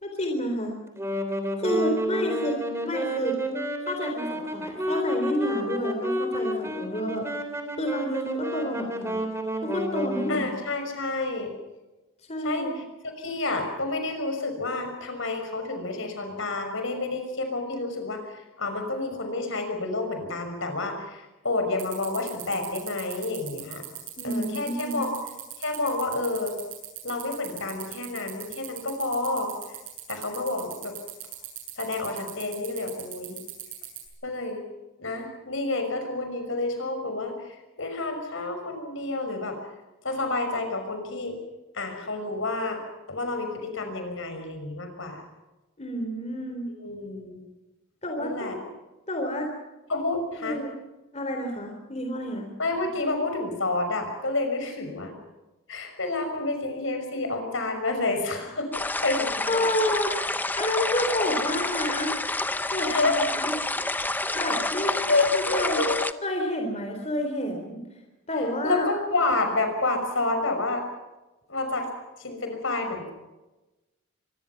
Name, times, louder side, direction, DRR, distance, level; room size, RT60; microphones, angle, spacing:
voice 1, 0.0-0.8 1.6-3.4 3.8-7.2 7.8-9.2 9.6-10.5 12.3-12.7 24.2-25.0 45.8-46.7 48.0-48.6 49.1-49.5 50.4-50.7 51.1-52.5 59.5-60.1 60.5-62.2 62.7-63.5 64.3-65.0 65.3-65.8 66.2-67.9 68.3-68.9, left 1 dB, 30° left, 3 dB, 3.7 m, -29 dB
Wind instrument woodwind instrument, 0.9-10.6, equal, 15° right, 3.2 m, -30 dB
voice 2, 10.3-11.5 12.4-12.8 13.2-23.8 24.2-25.1 25.6-26.6 27.0-29.5 30.1-30.9 31.8-33.4 34.2-34.6 35.0-39.6 40.0-41.3 41.7-42.8 43.1-45.2 46.7-47.4 48.2-48.6 49.9-50.6 52.6-55.1 55.7-58.7 59.0-59.5 62.9-63.2 65.1-66.0 68.6-70.8 71.5-71.9 72.2-73.1, left 2 dB, 65° left, 6 dB, 5.9 m, -29 dB
sound 1, 21.8-34.1, right 13 dB, 65° right, 7.9 m, -38 dB
sound 2, 58.7-66.1, left 2 dB, 10° left, 0.7 m, -28 dB
25.0 x 23.0 x 5.9 m, 1.1 s
head